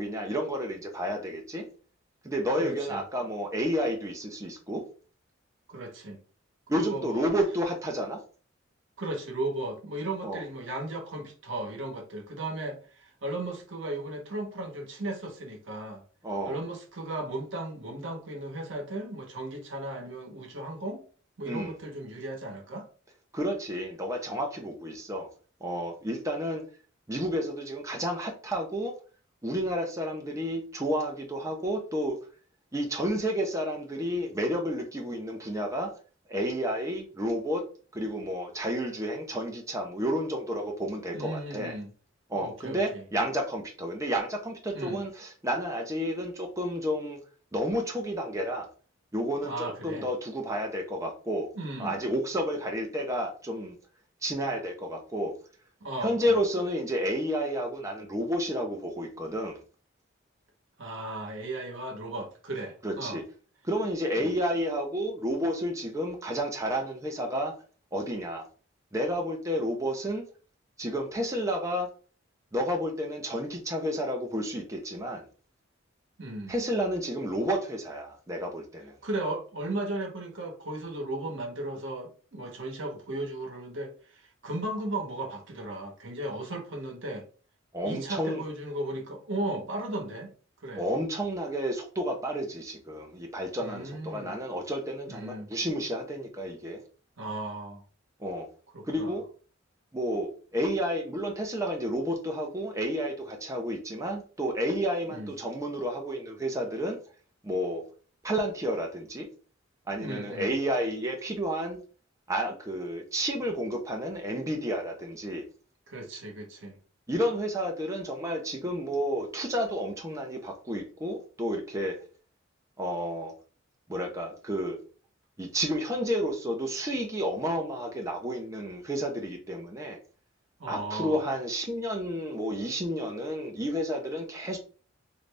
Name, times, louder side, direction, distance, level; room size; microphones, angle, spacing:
voice 1, 0.0-1.7 2.2-4.9 6.7-8.2 10.2-10.4 16.2-16.6 21.5-21.7 23.3-25.3 25.6-26.6 27.1-29.0 29.4-32.2 32.7-35.9 36.3-37.7 37.9-41.7 42.3-47.2 47.5-48.7 49.1-51.5 51.8-53.8 54.2-55.3 56.0-59.6 62.8-63.2 63.6-67.6 67.9-68.4 68.9-70.2 70.8-71.9 72.5-75.3 76.5-79.0 87.7-88.4 90.8-96.8 98.2-98.5 98.8-99.2 99.9-107.0 107.4-107.8 108.2-109.3 109.9-111.8 112.3-115.5 117.1-122.0 122.8-123.3 123.9-124.8 125.4-130.0 130.7-134.6, equal, 15° right, 0.5 m, -31 dB
voice 2, 2.6-3.0 5.7-6.2 6.7-7.3 9.0-16.0 16.4-21.0 21.4-22.9 41.1-41.9 42.3-43.1 44.7-45.0 49.4-50.1 51.5-52.0 55.8-56.4 60.8-63.2 64.2-64.3 76.2-76.6 79.0-83.9 84.4-87.3 87.8-90.3 90.6-90.9 93.6-94.4 95.1-95.5 97.2-97.8 98.7-99.2 105.1-105.4 110.0-110.5 115.9-116.8 130.6-131.2, right 2 dB, 65° right, 1.0 m, -36 dB
3.2 x 2.6 x 3.3 m
head